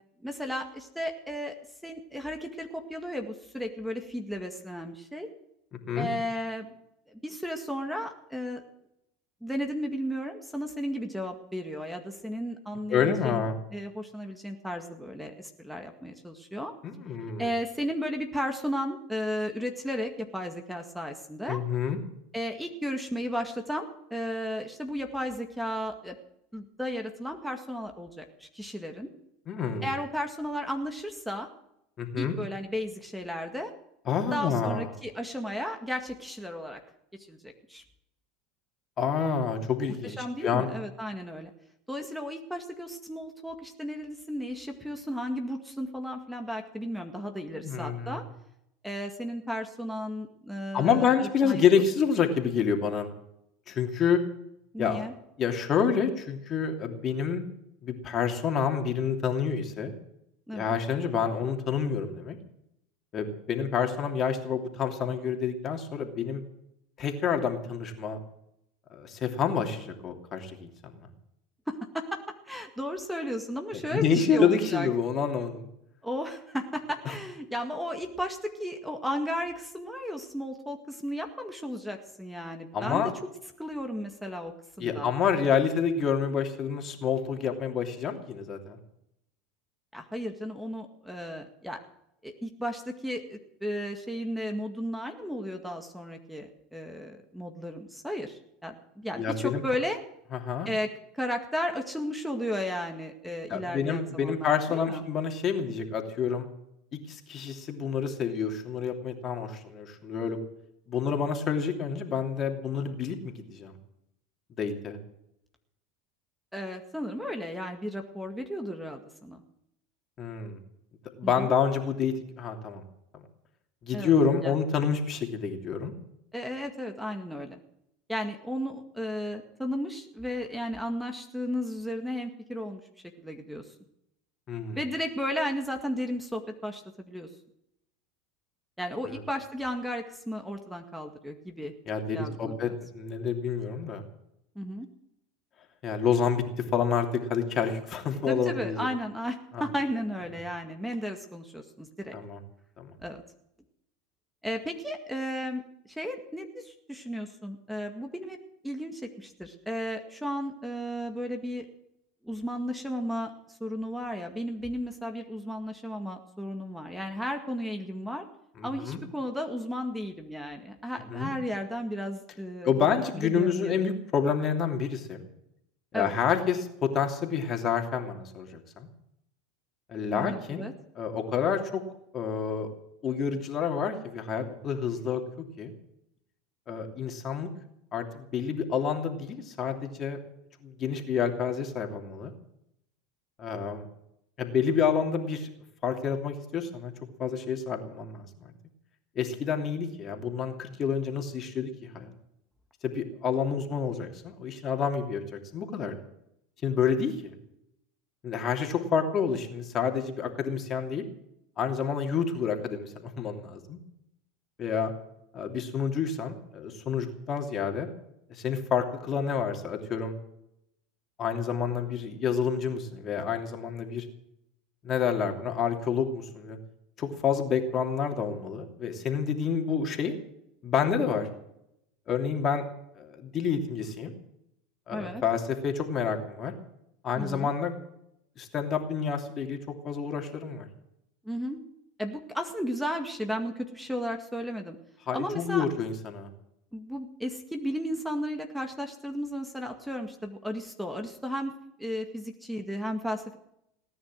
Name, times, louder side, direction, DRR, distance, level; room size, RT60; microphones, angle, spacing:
voice 1, 0.2-1.5 1.8-5.3 6.0-6.7 7.2-8.6 9.4-16.7 17.4-21.6 22.3-26.2 26.5-29.1 29.8-31.5 32.2-33.7 34.3-36.8 37.2-37.8 40.0-41.5 41.9-48.2 48.8-51.6 54.7-55.1 60.5-60.7 71.7-72.2 72.5-74.9 76.0-83.1 83.6-85.1 89.9-91.8 92.2-100.0 100.6-105.0 116.5-119.4 121.2-121.5 123.9-124.1 124.4-124.6 126.3-127.6 128.1-132.8 133.2-133.6 134.8-137.3 138.8-141.7 142.1-142.7 144.6-144.9 148.3-152.1 153.0-153.2 154.4-158.4 158.6-161.7 162.2-168.3 168.6-172.7 173.2-173.9 175.9-176.1 180.1-180.7 234.9-235.2 237.2-237.5 241.3-241.6 242.0-244.8 245.1-245.7 246.7-253.4, equal, ahead, 5 dB, 1.9 m, -34 dB
voice 2, 12.9-13.6 16.8-17.5 21.5-22.0 29.5-29.9 32.0-32.4 34.1-34.9 39.0-40.7 47.5-48.2 50.7-53.1 53.7-54.2 54.8-55.1 55.4-57.4 57.8-59.9 60.5-62.4 63.1-66.4 67.0-68.2 68.9-70.7 73.7-75.7 82.7-83.1 84.8-88.8 99.2-99.6 100.3-100.7 103.5-106.5 106.9-110.4 110.9-113.8 114.6-115.0 120.2-120.6 121.2-122.8 123.1-123.2 123.8-125.9 134.5-134.8 139.0-139.2 141.9-144.0 145.8-148.9 149.5-149.6 152.1-152.4 152.8-152.9 168.6-169.0 171.1-171.3 172.6-175.3 175.9-178.9 179.9-180.6 181.0-181.8 182.1-182.7 183.0-185.7 186.7-187.5 187.9-190.2 190.6-192.3 193.4-193.9 194.4-195.5 195.8-196.9 197.2-198.5 199.1-202.1 202.8-206.0 206.6-207.3 208.2-211.0 211.6-213.8 214.6-214.9 215.3-217.9 218.3-220.2 221.2-224.0 224.8-226.6 227.0-230.2 230.6-231.3 232.1-232.6 233.0-234.1 234.9-236.5 237.0-237.7 238.4-239.6 239.8-240.7 245.1-246.3, left 6 dB, 40° left, 3 dB, 3.0 m, -28 dB
18.5 x 10.0 x 7.6 m, 0.78 s
hypercardioid pair, 90°, 0 cm